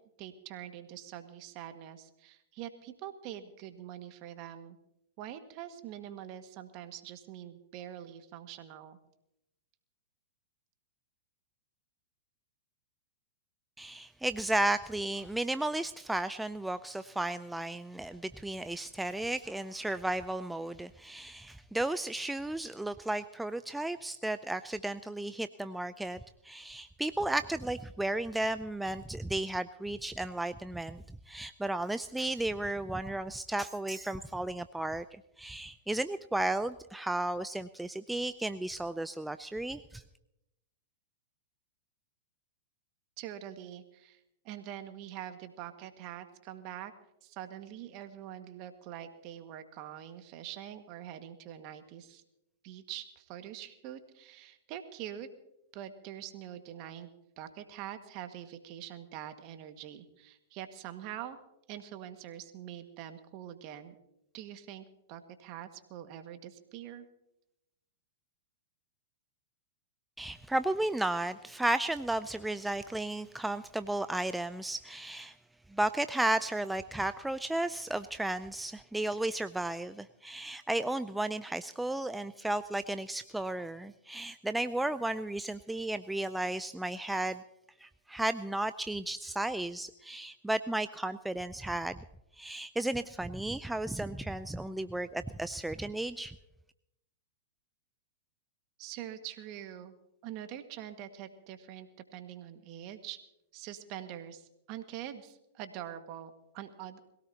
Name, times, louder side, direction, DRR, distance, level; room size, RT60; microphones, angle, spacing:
voice 1, 0.2-4.8 5.2-9.0 43.2-44.2 44.4-46.9 47.2-52.2 52.6-55.3 55.7-57.1 57.4-61.4 61.7-63.9 64.3-67.0 98.8-99.9 100.2-103.2 103.5-107.0, right 11 dB, 45° right, 8 dB, 1.8 m, -44 dB
voice 2, 13.8-26.2 26.4-35.0 35.4-40.0 70.2-75.4 75.7-87.4 87.8-92.0 92.4-96.3, right 1 dB, 5° right, 12 dB, 0.4 m, -34 dB
22.0 x 17.0 x 2.9 m, 0.83 s
hypercardioid pair, 110°, 0 cm